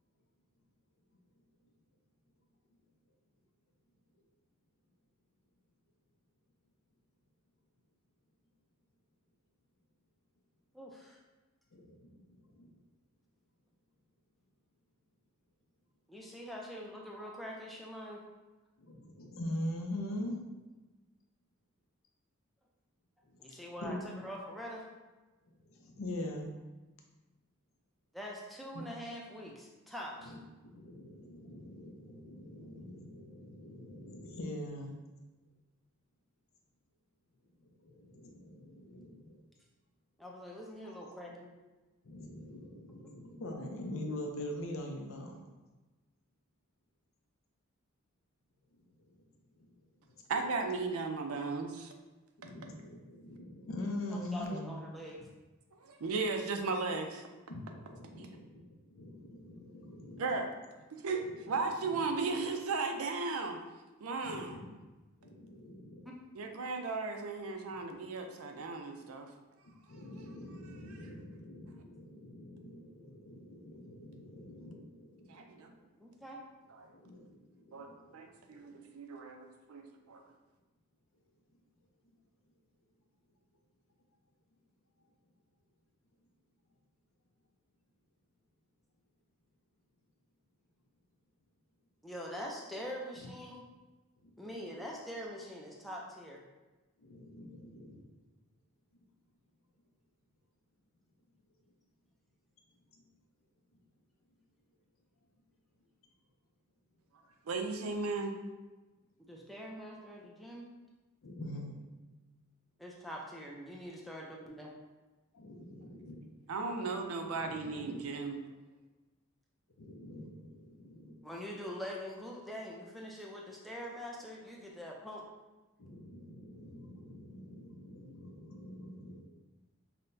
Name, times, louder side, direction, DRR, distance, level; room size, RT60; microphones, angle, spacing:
voice 1, 10.7-11.2 16.1-18.2 23.4-24.0 24.2-24.8 28.1-30.3 40.2-41.5 54.1-55.2 66.1-66.2 76.0-76.4 92.0-93.6 94.4-96.4 109.3-110.7 112.8-114.7 121.2-125.3, equal, ahead, -2 dB, 0.4 m, -44 dB
voice 2, 11.7-12.8 18.8-20.4 23.3-24.3 25.6-26.5 28.7-28.9 30.2-34.9 37.8-39.4 42.0-45.4 48.7-49.2 49.6-49.7 50.1-50.2 51.3-51.5 52.4-54.8 57.5-60.3 61.2-61.4 61.9-62.1 64.2-64.7 65.2-66.0 69.9-75.9 76.9-78.8 93.2-93.3 94.2-94.3 97.0-98.0 111.2-111.8 115.3-116.2 117.4-118.0 119.8-121.2 125.8-129.2, left 1 dB, 70° left, 2 dB, 0.6 m, -44 dB
voice 3, 50.3-51.9 55.9-57.2 58.1-58.3 60.2-60.5 60.9-63.6 64.0-64.6 66.4-69.3 75.3-75.7 76.7-76.9 77.7-79.4 79.7-79.8 80.1-80.2 107.5-108.4 116.5-118.4, right 3 dB, 85° right, 4 dB, 0.5 m, -36 dB
5.6 x 2.2 x 2.6 m, 1.2 s
head